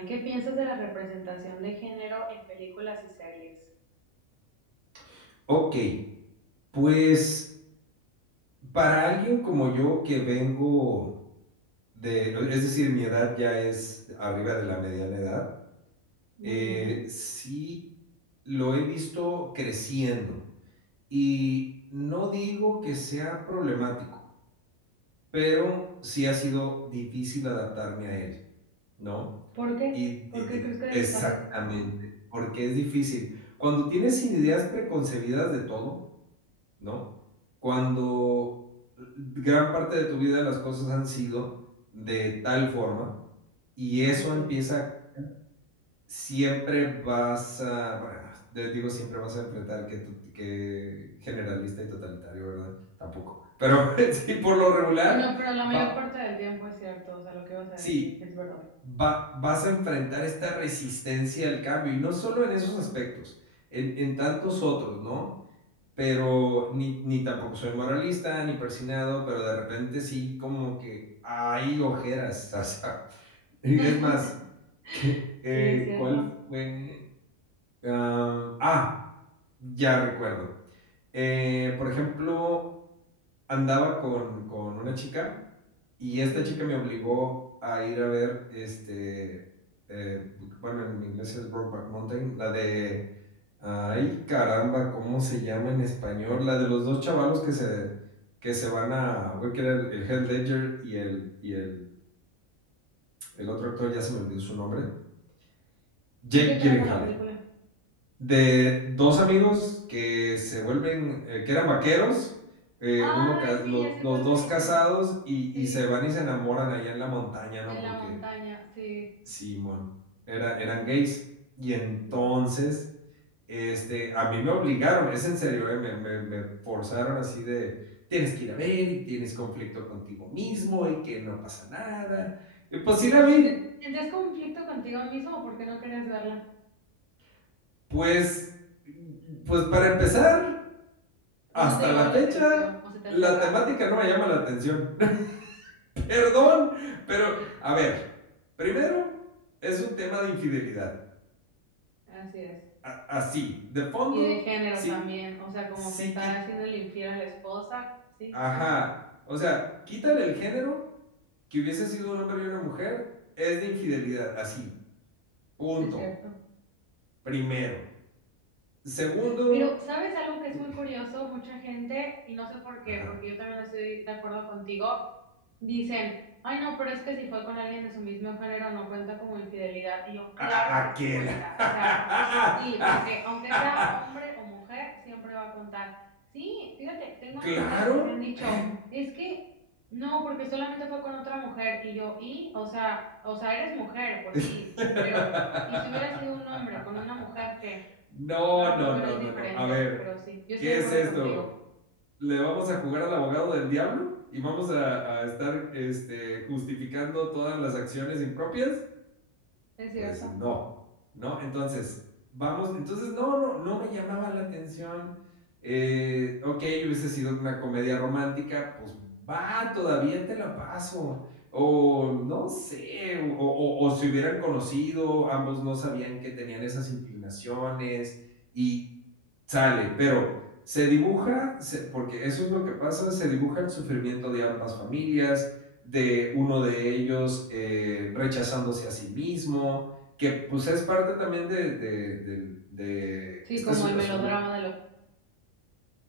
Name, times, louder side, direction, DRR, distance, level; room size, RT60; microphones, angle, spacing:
voice 1, 0.0-3.5 16.4-17.0 29.5-30.0 30.3-31.4 31.7-31.8 44.1-44.5 55.1-58.6 73.7-74.1 74.8-75.2 75.5-76.3 86.3-86.5 106.3-107.4 113.0-114.7 115.5-115.8 117.7-119.1 120.8-121.0 122.1-122.3 133.3-133.4 133.8-136.4 141.5-142.7 143.0-143.6 146.4-146.5 147.4-147.5 152.1-152.5 154.1-157.8 158.2-158.7 165.8-166.3 169.5-175.0 175.6-176.1 176.4-180.7 181.1-181.9 182.6-185.9 186.3-188.6 188.9-189.4 189.9-194.6 195.0-195.2 195.7-197.8 198.5-201.4 209.8-210.3 243.4-244.7, right 3 dB, 75° right, -4 dB, 1.2 m, -33 dB
voice 2, 5.1-5.9 6.7-7.4 8.7-11.1 11.9-15.5 16.4-17.7 18.5-20.4 21.1-21.6 21.9-24.0 25.3-28.3 29.0-29.3 29.9-30.6 30.9-31.9 32.3-36.0 36.8-37.0 37.6-38.5 39.0-41.5 41.9-43.1 43.8-44.8 45.1-45.3 46.1-50.0 50.3-52.7 53.0-53.3 53.6-55.2 55.7-55.9 57.8-58.0 58.8-63.3 63.7-65.3 66.0-73.3 73.6-74.2 74.9-75.2 75.4-76.2 76.5-77.0 77.8-78.9 79.6-80.5 81.1-82.6 83.5-85.4 86.0-87.4 87.6-89.4 89.9-93.0 93.6-97.9 98.4-101.9 103.3-104.9 106.2-107.0 108.2-112.3 112.8-118.2 119.3-119.8 120.3-121.2 121.6-122.8 123.5-127.7 128.1-132.3 132.7-133.5 137.9-138.4 138.9-140.5 141.5-142.7 143.1-145.7 146.1-148.0 148.6-149.1 149.6-150.9 152.8-154.3 154.8-154.9 155.9-156.3 158.3-158.9 159.3-160.8 161.5-163.0 163.4-164.7 165.6-166.0 167.2-167.8 168.8-169.6 172.9-173.1 180.4-183.1 183.5-183.9 187.4-188.1 188.4-188.6 194.3-194.5 194.8-196.0 198.1-200.0 200.6-201.4 202.2-208.7 210.0-210.6 211.1-211.9 212.3-215.1 215.6-221.2 221.5-228.1 228.5-228.8 229.5-230.3 230.7-235.4 235.8-239.8 240.2-243.4 243.7-244.3, equal, 25° right, -6 dB, 0.8 m, -27 dB
2.7 x 2.1 x 2.6 m, 0.78 s
omnidirectional pair, 1.4 m